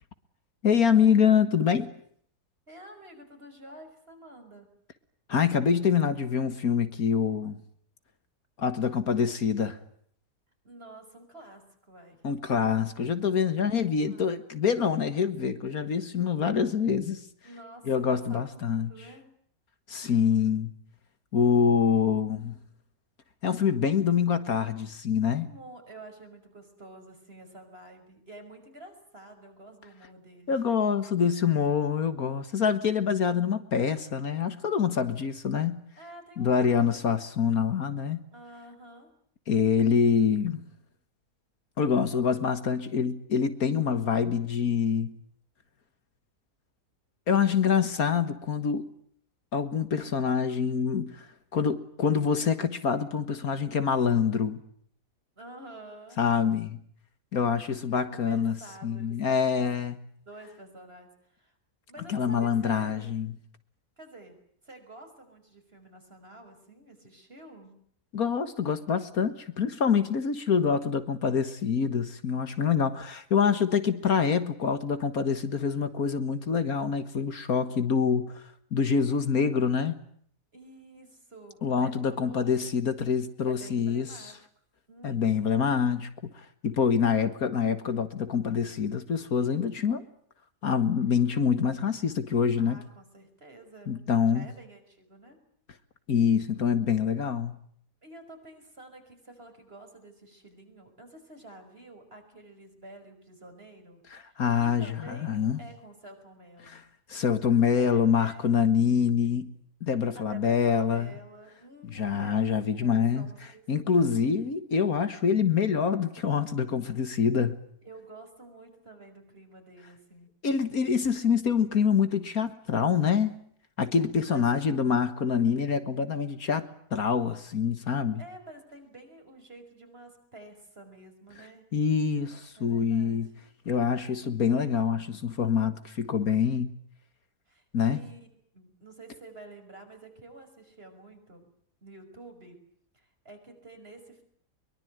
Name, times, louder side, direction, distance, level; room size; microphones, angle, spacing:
voice 1, 0.6-1.9 5.3-7.6 8.6-9.8 12.2-17.2 17.9-18.9 19.9-20.7 21.3-22.6 23.4-25.5 30.5-35.8 36.4-38.2 39.5-40.6 41.8-45.2 47.3-48.8 49.5-51.3 51.5-54.6 56.2-56.8 57.3-58.6 58.8-60.0 62.1-63.3 68.1-78.3 78.7-80.0 81.6-84.1 85.0-86.1 86.6-90.0 90.6-92.8 93.9-94.5 96.1-97.6 104.1-105.6 106.7-106.8 107.1-109.5 109.8-111.1 111.8-113.3 113.7-117.6 120.4-123.3 123.8-128.2 131.7-133.3 133.7-136.7 137.7-138.0, left 7 dB, 65° left, 2.0 m, -25 dB
voice 2, 2.7-4.8 10.6-12.2 14.0-14.3 17.4-19.3 25.3-30.7 31.5-31.6 36.0-37.1 38.3-39.1 55.4-56.2 57.9-59.7 60.2-61.6 61.9-63.2 64.0-64.4 64.6-67.8 77.5-78.1 80.5-82.9 83.4-84.4 84.9-85.6 86.9-87.3 92.6-95.4 98.0-106.8 107.7-108.5 110.1-114.2 117.8-120.3 124.3-124.8 128.2-131.7 132.6-133.3 137.5-138.3 138.5-141.5 141.8-142.6 142.9-144.2, right 1 dB, 35° right, 6.1 m, -49 dB
23.0 x 23.0 x 9.2 m
omnidirectional pair, 1.7 m